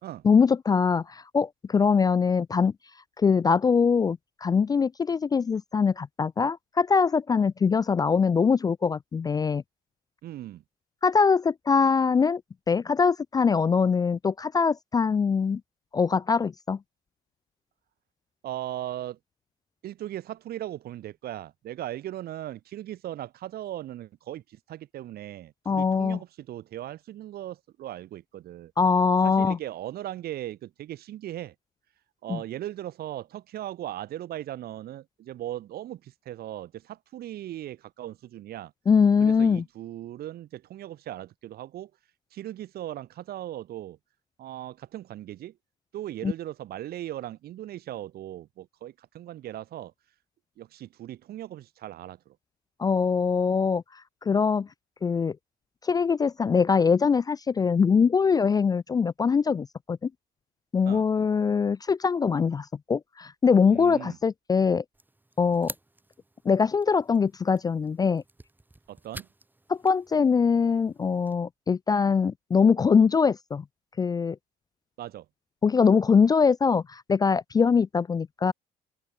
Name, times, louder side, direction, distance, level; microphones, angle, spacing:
voice 1, 0.2-2.7 3.2-9.6 11.0-12.4 12.7-15.6 15.9-16.8 25.7-26.2 28.8-29.6 32.3-32.4 38.9-39.6 46.2-46.3 52.8-54.0 54.3-54.7 55.0-55.4 55.8-60.1 60.7-64.8 65.4-65.7 66.5-68.2 69.7-73.6 74.0-74.4 75.6-78.5, left 5 dB, 20° left, 0.3 m, -23 dB
voice 2, 10.2-10.6 18.4-19.2 19.8-28.7 29.2-31.5 32.2-38.7 39.2-41.9 42.3-44.0 44.4-45.6 45.9-49.9 50.6-52.4 60.8-61.1 63.7-64.2 68.9-69.3 75.0-75.3, right 13 dB, 65° right, 2.8 m, -38 dB
sound 1, 64.9-71.4, right 2 dB, 10° right, 5.3 m, -48 dB
cardioid pair, 110°, 17 cm